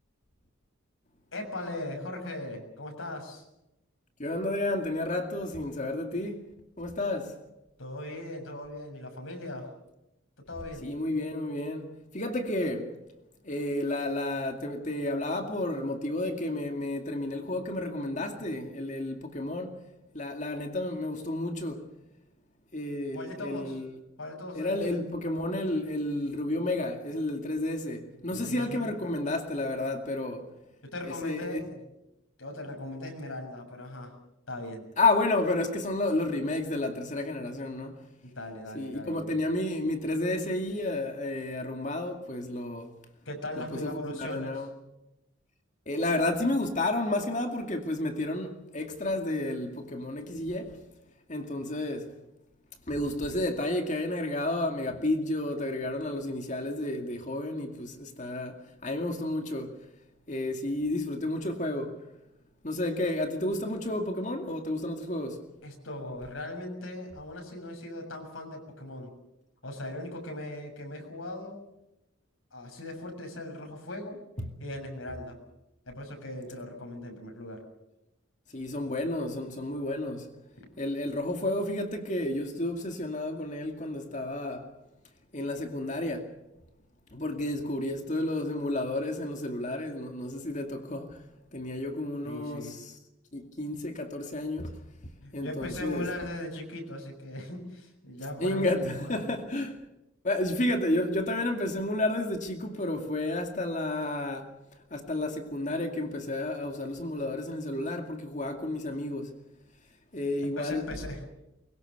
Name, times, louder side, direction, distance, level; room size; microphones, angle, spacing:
voice 1, 1.3-3.4 7.8-9.7 10.5-10.9 23.1-23.8 24.2-25.0 28.3-28.9 30.9-31.8 32.4-34.1 34.5-34.9 38.4-39.3 43.3-44.7 65.6-69.1 69.6-71.6 72.5-74.2 74.6-75.4 75.9-77.6 92.3-92.8 95.2-99.6 110.4-111.2, left 1 dB, 90° left, 7.0 m, -39 dB
voice 2, 4.2-6.4 6.8-7.4 10.8-12.9 13.4-19.8 20.1-21.8 22.7-23.9 24.5-30.5 31.0-31.6 35.0-38.0 38.7-42.9 43.6-44.7 45.9-50.8 51.3-52.1 52.9-59.8 60.3-62.0 62.6-65.4 74.4-74.5 78.5-80.3 80.8-84.7 85.3-86.3 87.1-91.2 91.5-92.9 93.3-94.7 95.3-96.1 98.4-99.8 100.2-104.5 104.9-109.4 110.1-110.9, left 1 dB, 40° left, 2.3 m, -31 dB
24.0 x 22.5 x 6.7 m
head